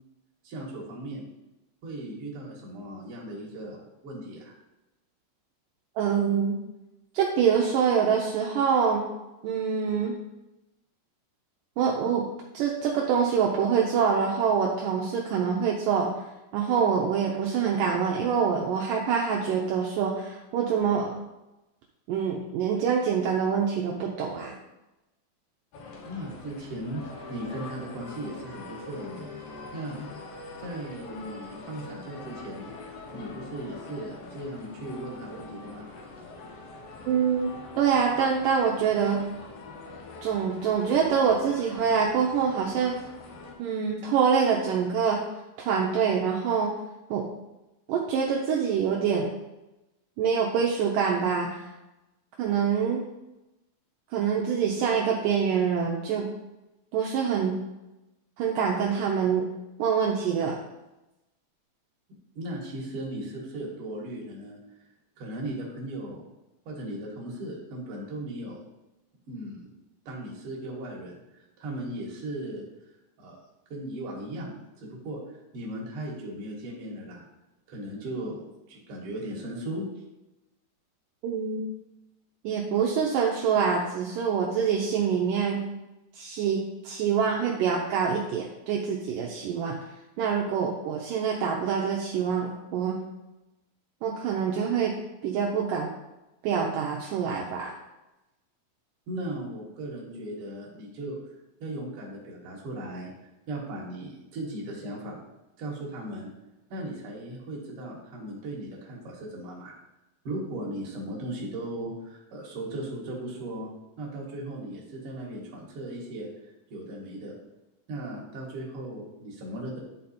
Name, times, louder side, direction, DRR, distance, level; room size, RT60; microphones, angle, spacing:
voice 1, 0.4-1.2 1.8-4.5 26.0-27.0 27.3-29.2 29.7-30.1 30.6-32.7 33.1-35.9 62.4-64.6 65.2-66.2 66.7-68.6 69.3-69.6 70.1-71.2 71.6-72.7 73.2-73.4 73.7-77.3 77.7-79.9 99.1-101.2 101.6-103.1 103.5-105.2 105.6-106.3 106.7-109.7 110.2-113.7 114.0-116.3 116.7-117.3 117.9-119.8, right 1 dB, 50° right, -3 dB, 2.1 m, -37 dB
voice 2, 6.0-6.6 7.1-9.0 9.4-10.2 11.8-12.3 12.5-16.1 16.5-21.2 22.1-24.5 37.1-39.2 40.2-43.0 43.6-45.2 45.6-46.7 47.1-47.3 47.9-49.3 50.2-51.6 52.4-53.0 54.1-56.3 56.9-57.6 58.4-59.5 59.8-60.6 81.2-81.7 82.4-85.6 86.1-89.8 90.2-93.0 94.0-95.9 96.4-97.7, right 6 dB, 75° right, -2 dB, 2.2 m, -25 dB
sound 1, 25.7-43.5, left 3 dB, 80° left, 1.4 m, -43 dB
10.0 x 4.0 x 4.3 m, 0.98 s
omnidirectional pair, 4.3 m